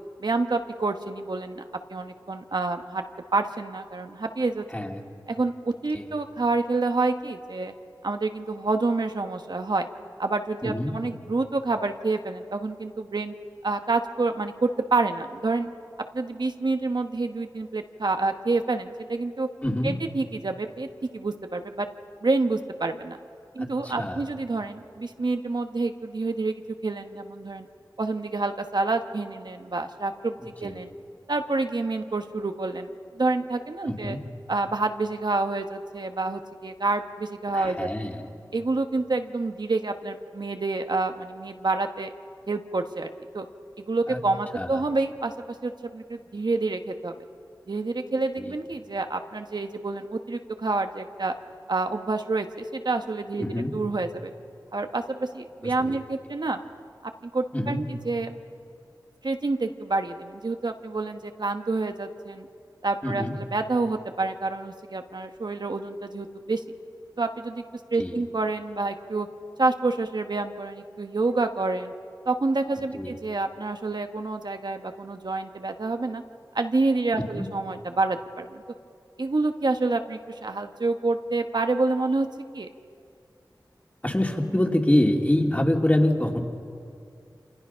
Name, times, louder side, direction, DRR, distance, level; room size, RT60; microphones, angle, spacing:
voice 1, 0.2-1.6 1.9-3.0 3.3-4.6 5.3-7.7 8.0-9.9 10.2-13.3 13.6-15.7 16.1-19.5 19.8-20.9 21.1-21.9 22.2-23.2 23.5-26.5 26.8-27.7 28.0-30.9 31.3-34.2 34.5-37.9 38.5-42.1 42.5-43.1 43.3-43.5 43.9-45.3 45.6-47.1 47.7-51.3 51.7-54.3 54.7-56.6 57.3-58.4 59.2-62.5 62.8-66.6 67.2-67.6 67.9-69.3 69.6-71.9 72.2-76.2 76.5-78.6 79.2-82.3 82.5-82.7, right 3 dB, 65° right, 6 dB, 1.2 m, -28 dB
voice 2, 10.6-10.9 19.6-19.9 23.6-24.3 30.6-30.7 33.8-34.2 37.5-38.3 44.1-44.2 44.5-44.8 48.4-48.5 53.4-53.7 55.6-56.0 57.5-57.8 63.0-63.3 68.0-68.2 72.9-73.2 77.4-77.5 84.0-86.4, left 1 dB, 20° left, 1 dB, 2.8 m, -25 dB
28.5 x 27.0 x 5.7 m, 2.4 s
wide cardioid pair, 55°, 8 cm